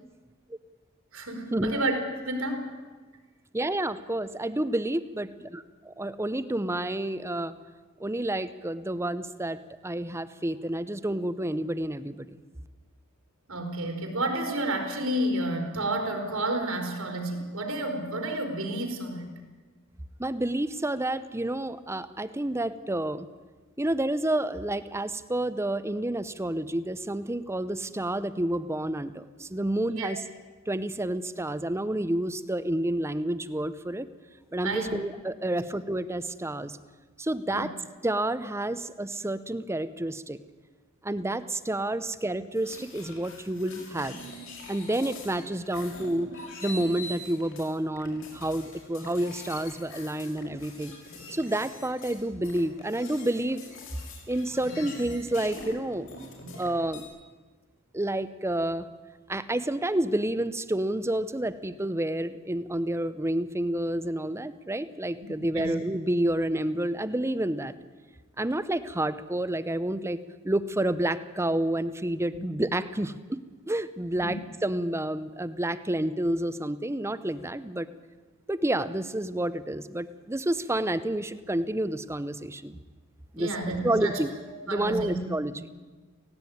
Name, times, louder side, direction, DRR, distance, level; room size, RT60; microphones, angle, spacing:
voice 1, 1.1-1.9 2.2-2.6 13.5-19.3 30.0-30.1 34.6-34.9 37.5-37.6 65.5-65.7 74.1-74.3 83.4-84.1 84.7-85.2 85.5-85.6, right 1 dB, 85° right, 3 dB, 4.2 m, -30 dB
voice 2, 3.5-5.3 6.0-7.5 8.0-12.3 20.2-23.3 23.8-30.2 30.7-34.1 34.5-36.8 37.2-37.7 38.0-40.4 41.0-44.2 44.7-46.3 46.6-50.9 51.3-53.6 54.3-56.1 56.6-57.1 57.9-58.9 59.3-67.7 68.4-70.2 70.4-77.9 78.5-82.8 83.3-83.5 83.8-84.3 84.7-85.5, right 1 dB, 15° right, 14 dB, 0.7 m, -29 dB
sound 1, 42.5-57.0, left 2 dB, 65° left, 5.7 m, -44 dB
18.0 x 16.5 x 9.4 m, 1.3 s
head